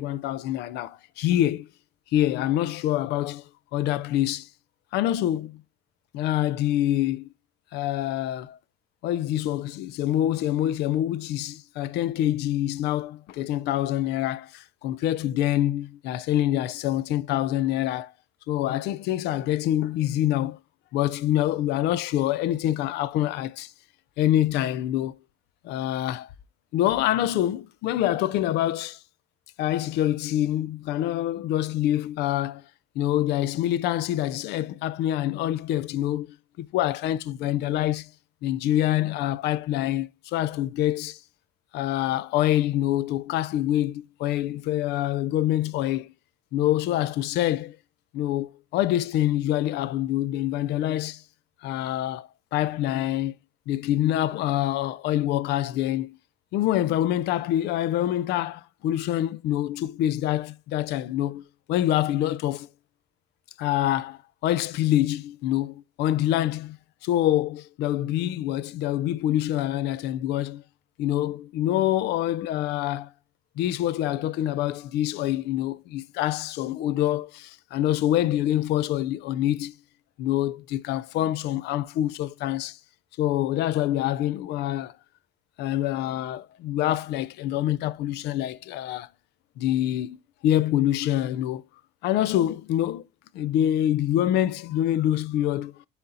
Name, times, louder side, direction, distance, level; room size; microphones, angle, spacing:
voice 1, 0.0-1.7 2.1-4.5 4.9-5.6 6.1-7.3 7.7-8.6 9.0-18.1 18.5-20.6 20.9-23.7 24.2-25.1 25.6-26.3 26.7-29.0 29.6-32.6 33.0-38.1 38.4-41.2 41.7-46.1 46.5-47.8 48.1-51.2 51.6-53.4 53.7-56.1 56.5-62.7 63.6-70.6 71.0-73.1 73.6-79.7 80.2-82.8 83.2-84.9 85.6-89.1 89.6-91.6 92.0-93.1 93.3-95.8, left 13 dB, 85° left, 0.5 m, -26 dB
10.5 x 4.3 x 2.5 m
cardioid pair, 110°, 17 cm